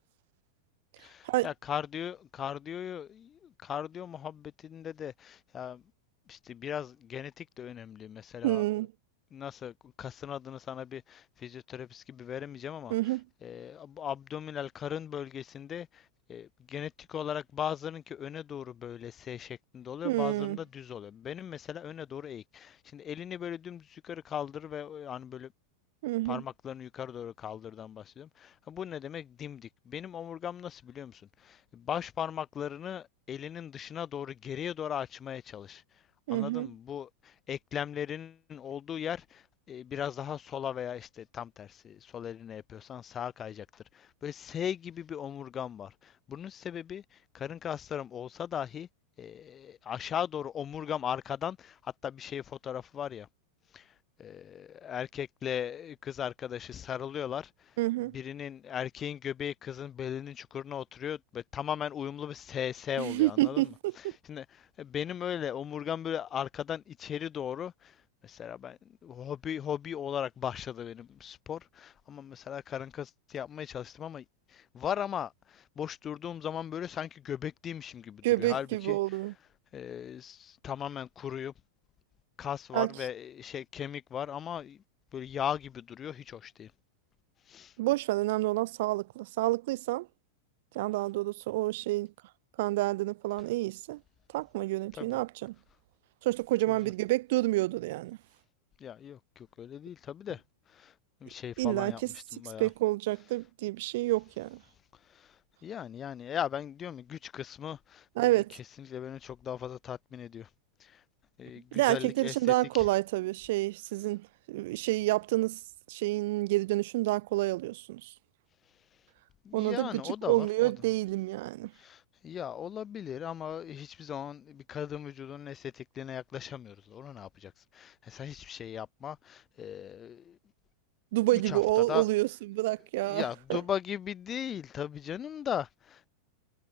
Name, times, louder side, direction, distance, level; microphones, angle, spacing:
voice 1, 1.0-5.8 6.3-8.8 9.3-13.1 13.4-25.5 26.2-35.8 36.3-47.0 47.3-48.9 49.2-53.3 53.7-53.9 54.2-68.0 68.2-79.0 79.7-81.5 82.4-84.8 85.1-86.7 87.5-87.7 95.0-95.2 96.7-96.8 98.8-100.4 100.7-100.9 101.2-102.7 105.1-105.4 105.6-108.4 108.8-110.5 110.8-111.0 111.4-112.9 119.4-120.7 121.7-130.4 131.3-132.1 133.0-136.1, left 9 dB, 25° left, 1.2 m, -38 dB
voice 2, 8.4-8.9 12.9-13.2 20.0-20.6 26.0-26.4 36.3-36.7 57.8-58.2 63.0-63.9 78.2-79.3 82.7-82.9 87.8-90.1 90.7-92.1 92.6-94.0 94.3-95.5 96.2-98.2 101.6-101.9 102.3-104.6 108.2-108.6 111.7-115.6 115.9-118.1 119.5-121.7 131.1-133.6, right 19 dB, 50° right, 0.5 m, -29 dB
figure-of-eight pair, 90°, 0 cm